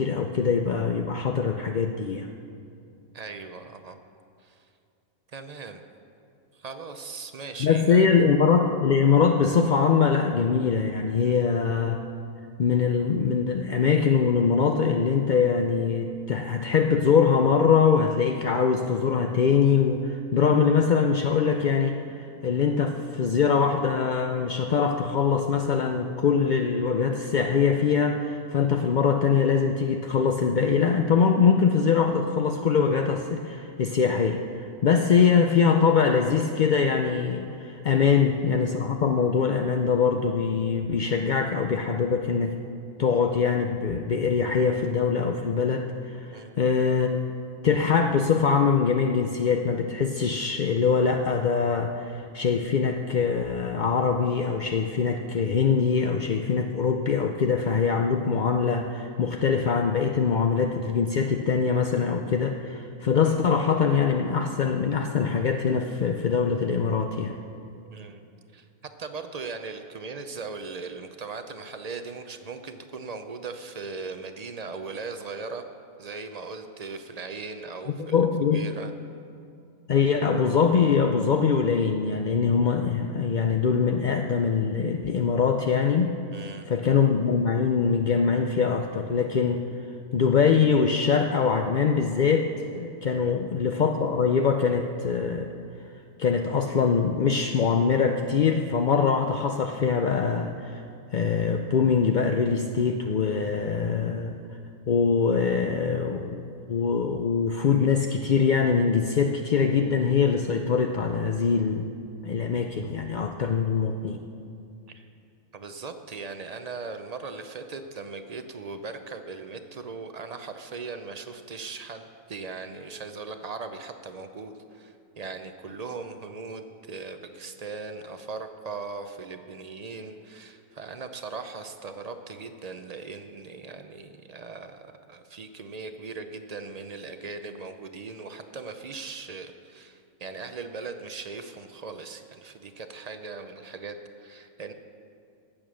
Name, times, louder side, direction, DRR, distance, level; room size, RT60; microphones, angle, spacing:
voice 1, 0.0-2.3 7.6-12.0 12.6-34.4 34.8-42.6 43.0-47.2 47.6-67.4 78.0-78.6 79.9-86.1 86.7-89.6 90.1-95.5 96.2-100.8 101.1-104.4 104.9-106.4 106.7-111.9 112.2-114.2, left 6 dB, 60° left, 4 dB, 0.5 m, -23 dB
voice 2, 3.1-4.0 4.4-4.6 5.3-5.8 6.5-8.1 11.2-11.4 38.0-38.2 46.3-46.6 67.9-68.3 68.5-68.7 69.0-75.6 76.0-78.2 78.5-78.9 86.3-86.7 93.1-93.3 114.9-115.1 115.5-144.7, right 4 dB, 45° right, 8 dB, 0.5 m, -39 dB
14.5 x 8.9 x 6.3 m, 2.6 s
omnidirectional pair, 1.5 m